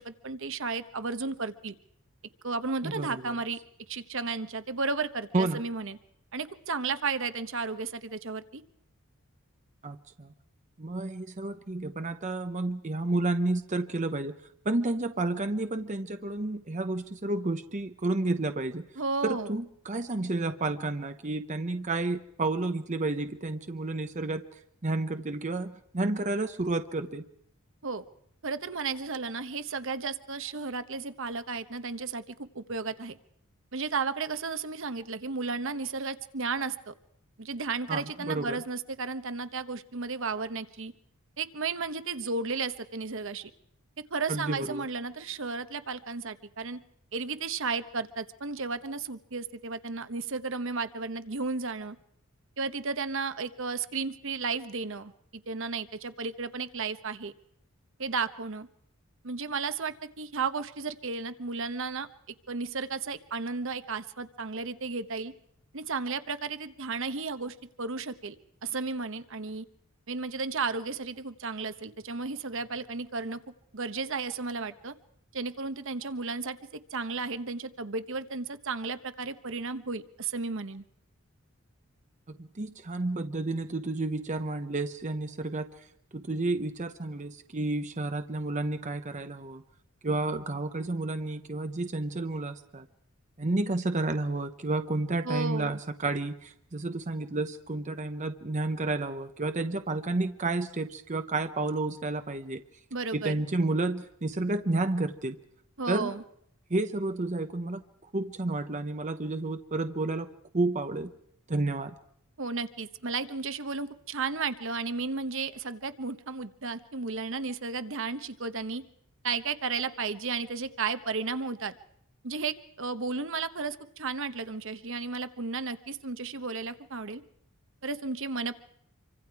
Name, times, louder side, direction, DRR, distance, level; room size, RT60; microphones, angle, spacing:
voice 1, 0.0-1.7 2.4-3.6 3.9-6.0 6.3-8.6 19.0-19.5 27.8-28.0 28.4-33.2 33.7-36.9 37.4-40.9 41.4-43.5 44.1-46.8 47.1-52.0 52.6-57.3 58.0-58.7 59.2-62.1 62.5-65.3 65.7-68.4 68.6-69.7 70.1-73.4 73.7-74.9 75.3-76.6 76.9-80.8 95.2-95.8 102.9-103.3 105.8-106.2 112.4-118.8 119.2-121.7 122.2-127.2 127.8-128.5, right 4 dB, 60° right, 11 dB, 1.1 m, -33 dB
voice 2, 2.8-3.3 5.3-5.6 9.8-10.3 10.8-14.3 14.6-18.9 19.2-24.4 24.8-27.2 37.9-38.6 44.3-44.9 82.3-85.7 86.1-89.6 90.0-92.9 93.4-102.6 103.1-105.4 105.9-106.1 106.7-107.8 108.1-110.3 110.5-111.1 111.5-111.9, right 2 dB, 35° right, 8 dB, 0.9 m, -31 dB
26.5 x 24.5 x 4.7 m, 0.72 s
head